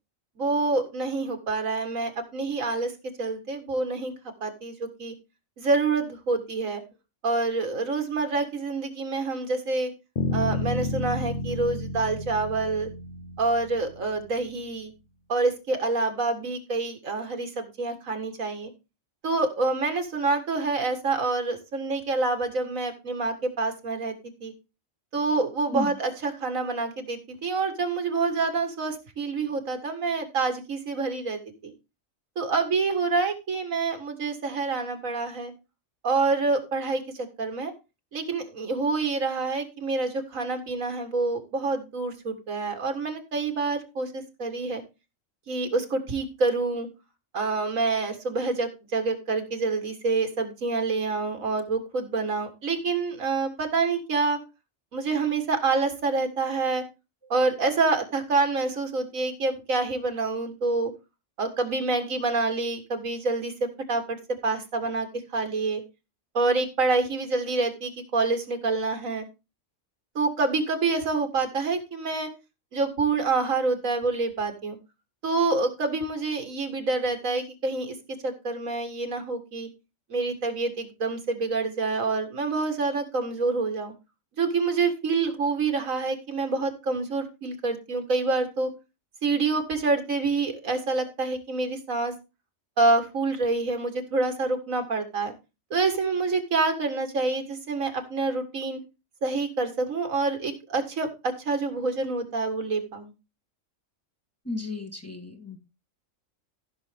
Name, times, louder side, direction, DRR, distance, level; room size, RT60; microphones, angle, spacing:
voice 1, 0.4-4.1 4.4-5.1 5.6-6.8 7.2-9.9 10.3-12.9 13.4-14.9 15.3-18.7 19.2-24.1 24.4-24.5 25.1-31.7 32.4-35.5 36.0-37.7 38.1-44.8 45.5-46.9 47.3-54.4 54.9-56.8 57.3-60.9 61.4-64.2 64.4-65.8 66.3-69.3 70.2-72.3 72.7-74.8 75.2-77.9 78.2-79.7 80.1-83.9 84.4-88.7 89.2-92.1 92.8-95.3 95.7-98.8 99.2-103.1, right 3 dB, 90° right, 6 dB, 2.2 m, -27 dB
sound 1, 10.2-14.1, left 2 dB, 45° left, 0.9 m, -31 dB
voice 2, 104.4-105.6, left 2 dB, 10° left, 2 dB, 1.4 m, -33 dB
15.0 x 6.3 x 3.5 m, 0.27 s
omnidirectional pair, 1.4 m